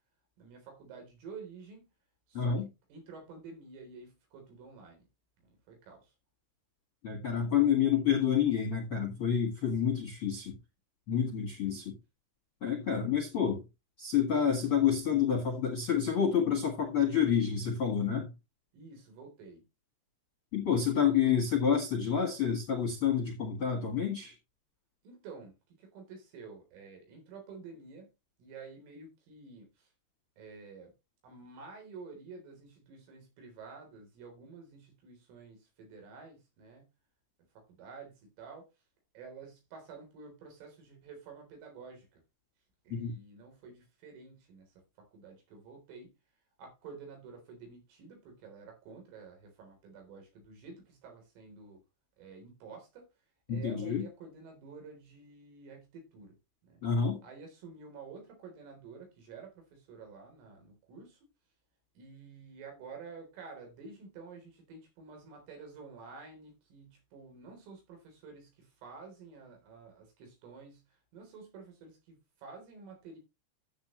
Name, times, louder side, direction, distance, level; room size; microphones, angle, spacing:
voice 1, 0.4-1.8 2.3-5.1 5.4-6.1 9.8-9.9 18.7-19.7 25.0-25.5 25.8-28.1 28.4-29.9 30.4-30.9 31.2-36.9 37.5-38.7 39.1-42.2 42.9-46.1 46.6-51.8 52.2-53.1 53.5-56.4 56.6-56.8 57.2-61.3 62.0-73.2, right 4 dB, 90° right, 6.3 m, -50 dB
voice 2, 2.3-2.6 7.0-10.5 11.1-11.9 12.6-13.6 14.0-18.3 20.5-24.3 42.9-43.1 53.5-54.0 56.8-57.2, left 8 dB, 65° left, 1.4 m, -28 dB
12.0 x 8.3 x 3.1 m
omnidirectional pair, 5.6 m